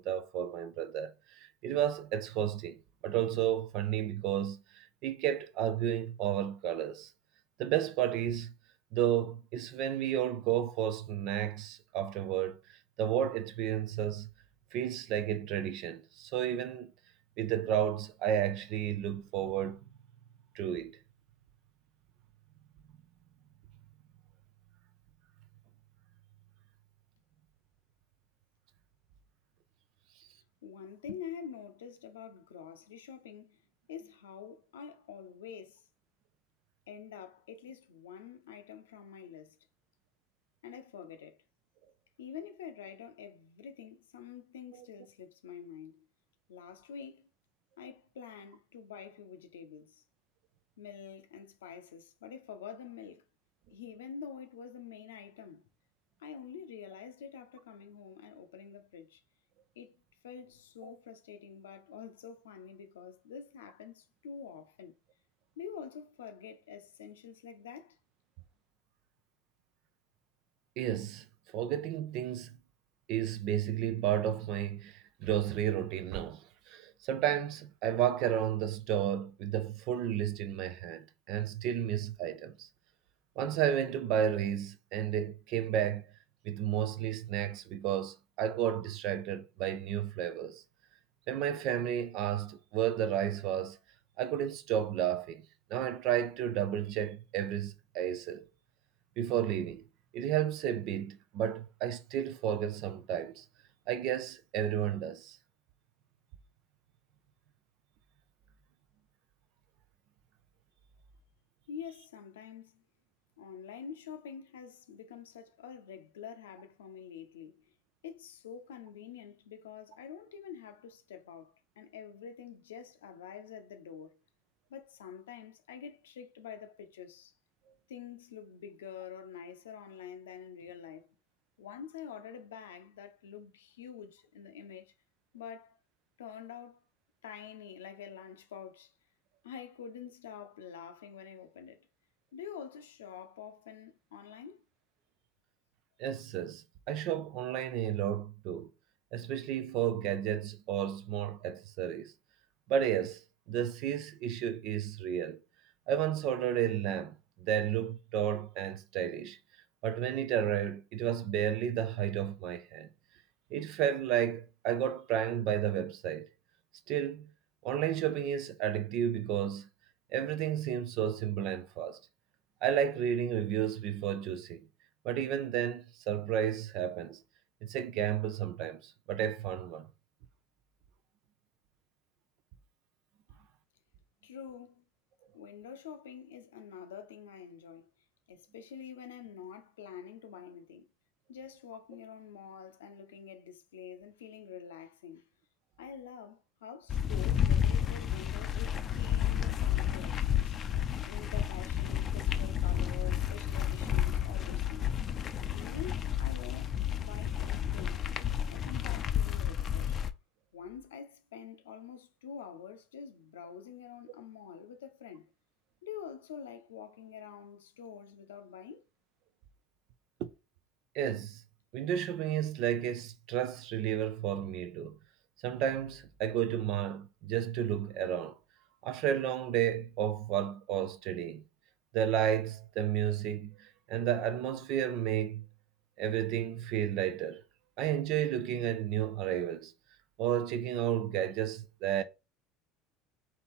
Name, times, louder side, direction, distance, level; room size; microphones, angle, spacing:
voice 1, 0.0-7.1 7.6-8.5 8.9-14.3 14.7-16.9 17.4-19.8 20.5-21.0 70.8-71.2 71.5-72.6 73.1-82.7 83.4-86.1 86.4-90.6 91.3-93.8 94.2-95.4 95.7-98.5 99.2-99.9 100.1-103.4 103.9-105.4 146.0-148.7 149.1-152.1 152.7-153.2 153.5-155.4 155.9-159.4 159.8-162.9 163.5-166.3 166.9-167.3 167.6-169.7 170.1-172.0 172.6-174.7 175.0-177.2 177.6-179.9 220.9-221.4 221.7-225.0 225.4-228.4 228.8-231.4 231.9-235.5 236.0-237.4 237.8-239.7 240.2-242.0, right 10 dB, 60° right, 0.5 m, -32 dB
voice 2, 30.6-33.6 33.9-35.8 36.9-39.6 40.6-41.4 42.2-46.1 46.5-47.3 47.8-50.0 50.8-53.2 53.7-55.7 56.2-59.2 59.8-65.0 65.6-68.0 111.7-112.8 113.4-117.6 118.0-124.1 124.7-127.3 127.9-131.2 131.6-134.9 135.3-135.8 136.2-136.8 137.2-138.9 139.4-141.9 142.3-144.6 184.2-184.8 185.3-187.9 188.3-190.9 191.3-195.2 195.8-200.5 201.0-205.0 205.5-206.7 207.0-208.0 208.5-210.0 210.5-215.3 215.8-218.8, left 7 dB, 80° left, 0.6 m, -47 dB
sound 1, 196.9-210.1, left 9 dB, 40° left, 0.5 m, -31 dB
3.8 x 2.8 x 4.3 m
hypercardioid pair, 75°, 0 cm